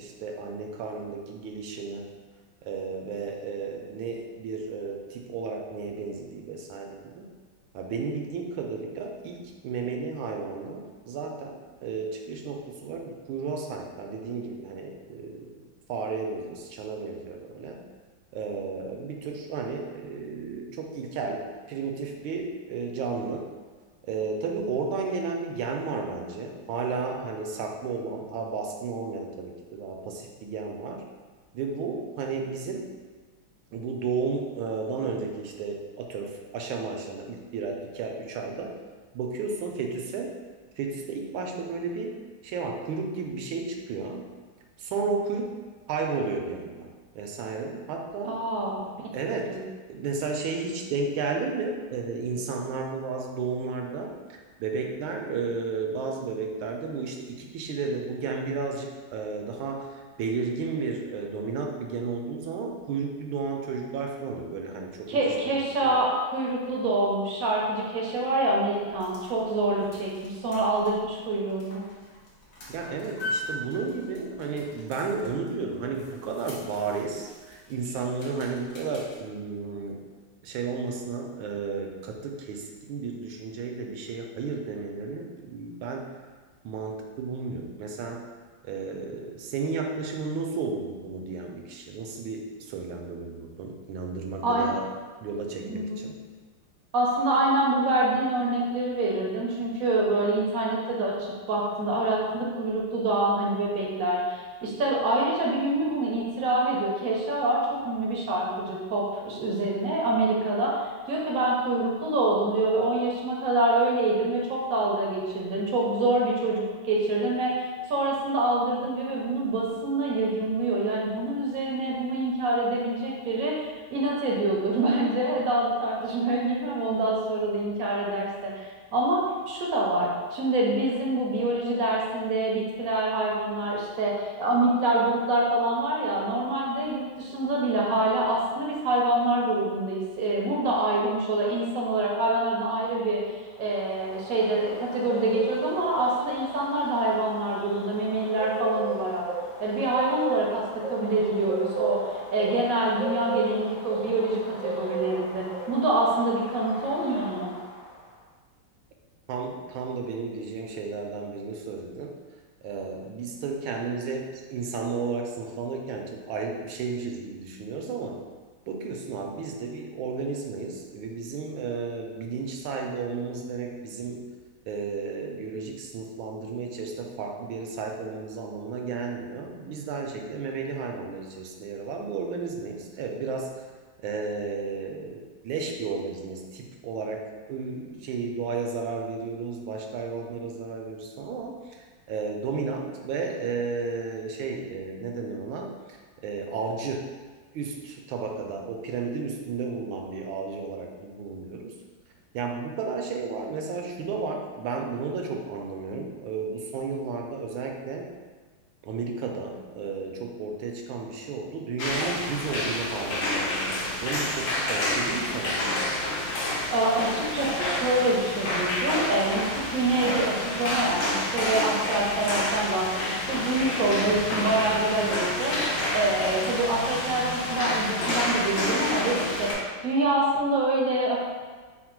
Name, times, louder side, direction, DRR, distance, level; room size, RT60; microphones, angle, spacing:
voice 1, 0.0-2.1 2.6-7.3 7.7-15.6 15.9-17.8 18.3-23.5 24.1-31.0 31.5-32.9 33.7-38.8 39.1-40.3 40.8-44.3 44.8-45.5 45.9-46.9 47.1-48.4 49.1-49.6 49.9-66.0 72.7-80.0 80.4-86.1 86.6-88.2 88.6-94.9 95.2-96.2 159.3-162.1 162.6-168.2 168.7-174.2 174.7-183.6 184.0-197.2 197.5-201.8 202.3-208.1 208.8-215.8, right 4 dB, 80° right, 2 dB, 1.4 m, -33 dB
voice 2, 48.2-48.9 49.3-49.6 65.1-71.8 94.4-94.7 95.6-96.0 96.9-143.2 143.6-149.2 149.6-157.5 216.7-231.2, right 2 dB, 65° right, -3 dB, 0.9 m, -26 dB
sound 1, 68.7-79.2, left 1 dB, 60° left, 1.5 m, -42 dB
Bird, 143.4-158.1, right 3 dB, 45° left, 0.7 m, -36 dB
sound 2, 211.8-229.5, left 1 dB, 75° left, 1.8 m, -29 dB
4.1 x 2.1 x 4.4 m, 1.4 s
omnidirectional pair, 2.2 m